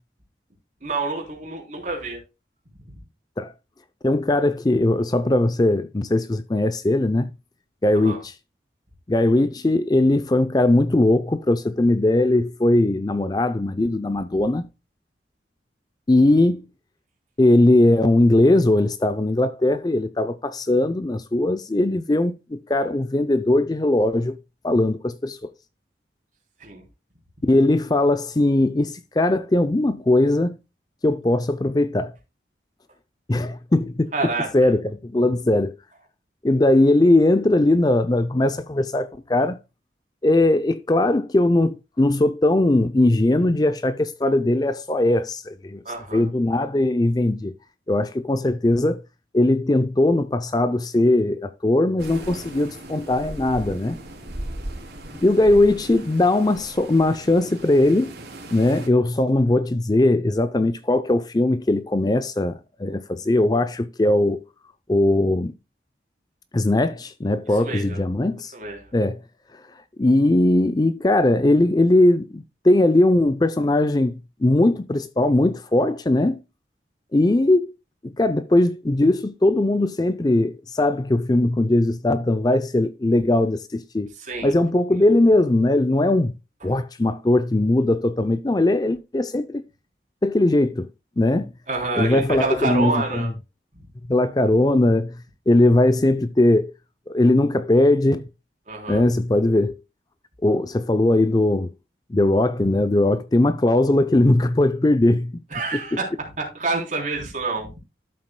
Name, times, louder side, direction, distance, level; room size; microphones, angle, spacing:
voice 1, 0.8-2.2 7.9-8.2 26.6-26.8 34.1-34.7 45.8-46.2 67.5-68.0 68.5-68.9 84.2-84.5 86.6-86.7 91.7-93.3 98.7-99.0 105.5-107.8, right 3 dB, 45° right, 3.4 m, -28 dB
voice 2, 4.0-7.3 7.8-8.3 9.1-14.6 16.1-16.6 17.4-24.4 24.6-25.5 27.4-30.6 31.0-32.1 33.3-34.1 34.5-35.7 36.4-39.6 40.2-45.8 46.1-47.5 47.9-49.0 49.3-54.0 55.2-58.1 58.5-64.4 64.9-65.5 66.5-68.5 68.9-69.2 70.0-76.4 77.1-77.7 78.0-84.1 84.4-86.3 86.6-89.6 90.2-90.9 91.2-91.5 92.0-93.3 94.1-95.1 95.5-96.7 97.1-98.3 98.9-99.7 100.4-101.7 102.1-105.3 105.7-105.8, left 1 dB, 20° left, 0.4 m, -19 dB
sound 1, 52.0-58.9, right 1 dB, 75° right, 3.2 m, -38 dB
13.0 x 7.6 x 2.2 m
head